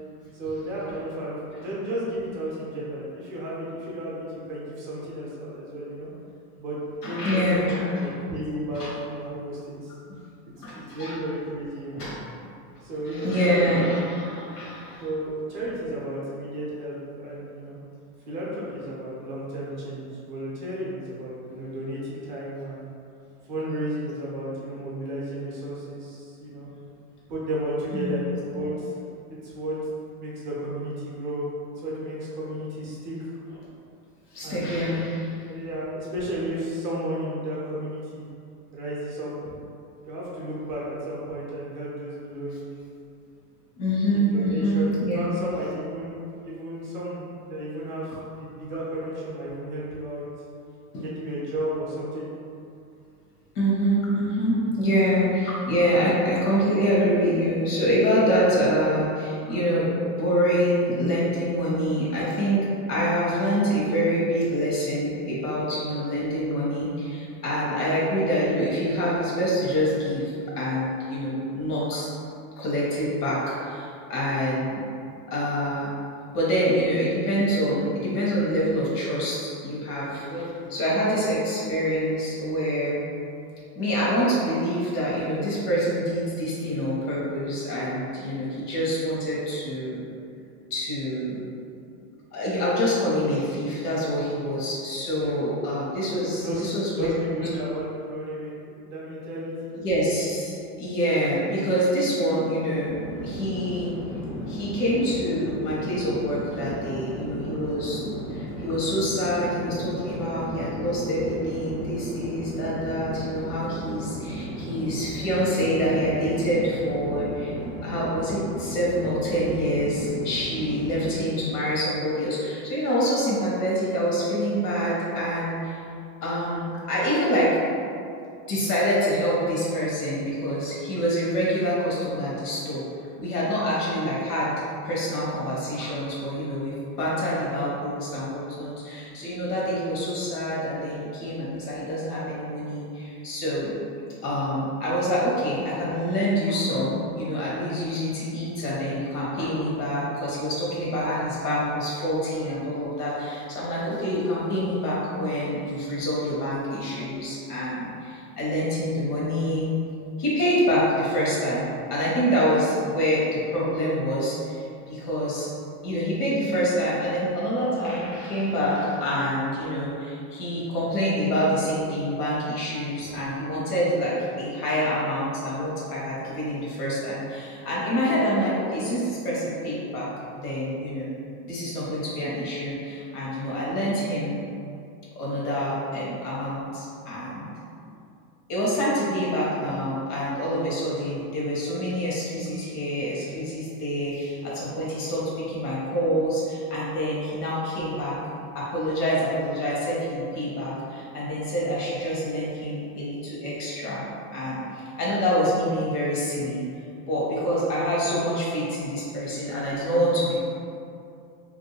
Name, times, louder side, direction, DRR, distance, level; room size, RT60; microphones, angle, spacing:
voice 1, 0.3-6.1 6.6-9.9 10.4-12.1 12.8-14.0 15.0-17.8 18.3-22.9 23.5-26.7 27.3-28.9 29.4-29.8 30.1-31.5 31.8-33.3 34.4-34.9 35.5-38.2 38.7-39.5 40.0-42.7 44.1-50.2 51.0-52.3 55.0-55.1 80.1-80.6 95.1-95.4 96.4-99.5, right 1 dB, 35° right, -6 dB, 0.5 m, -33 dB
voice 2, 7.0-7.9 8.7-8.9 10.1-10.2 10.6-11.1 11.9-12.1 13.1-15.0 27.9-28.3 34.3-35.3 43.8-45.4 50.9-51.0 53.5-59.9 60.2-72.1 72.6-74.8 75.3-75.9 76.3-80.3 80.7-83.0 83.7-90.0 90.7-91.4 92.3-97.4 99.7-102.9 103.2-103.9 104.5-108.0 108.3-125.8 126.2-127.6 128.5-132.8 133.2-134.5 134.8-143.7 144.2-159.7 160.2-165.5 165.8-180.1 180.4-181.1 181.4-184.4 185.2-187.5 188.5-198.2 198.5-206.6 207.1-210.4, equal, 90° left, -6 dB, 1.1 m, -26 dB
Chatter / Fixed-wing aircraft airplane, 102.7-121.6, equal, 25° left, 0.4 m, -35 dB
3.0 x 2.6 x 2.8 m, 2.5 s
supercardioid pair, 180°, 45 cm